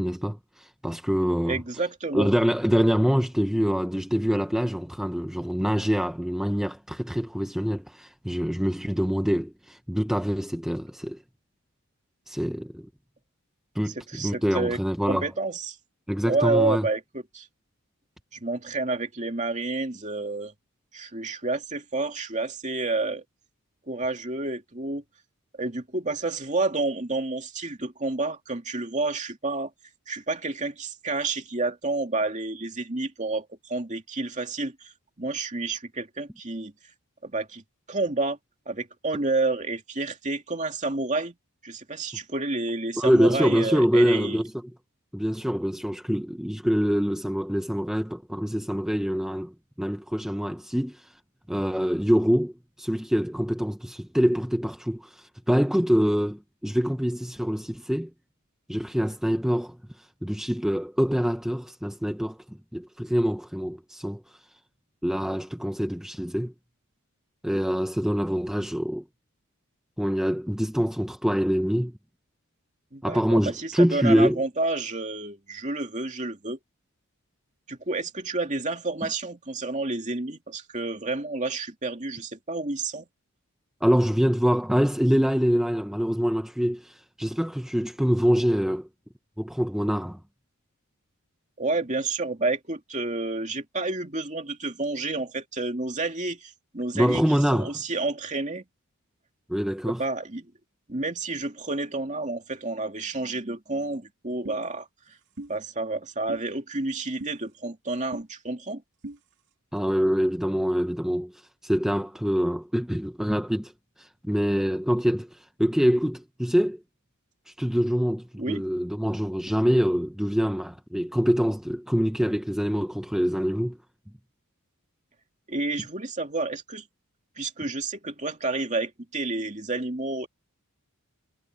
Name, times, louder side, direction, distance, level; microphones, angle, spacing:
voice 1, 0.0-1.6 2.1-11.2 12.3-12.9 13.8-15.3 16.1-16.9 43.0-44.5 45.1-51.1 51.5-52.5 52.8-58.1 58.7-64.2 65.0-66.5 67.4-69.0 70.0-71.9 73.0-74.4 83.8-88.9 89.4-90.2 96.9-97.7 99.5-100.0 109.7-111.3 111.6-113.7 114.0-116.8 117.5-123.8, equal, ahead, 0.5 m, -25 dB
voice 2, 1.5-2.3 13.8-14.8 15.1-15.8 16.2-17.5 18.3-20.5 20.9-23.2 23.9-25.0 25.6-29.7 30.1-34.9 35.2-36.7 37.2-37.6 37.9-38.4 38.7-41.3 41.6-44.4 72.9-76.6 77.7-83.0 91.6-97.2 97.5-98.6 99.8-100.5 100.9-104.9 105.5-108.8 118.4-118.6 125.5-126.8 127.4-130.3, right 3 dB, 35° right, 2.7 m, -30 dB
sound 1, 104.5-104.6 105.4-105.5 106.3-106.4 107.2-107.4 108.1-108.3 109.0-109.2, right 2 dB, 55° right, 2.2 m, -37 dB
head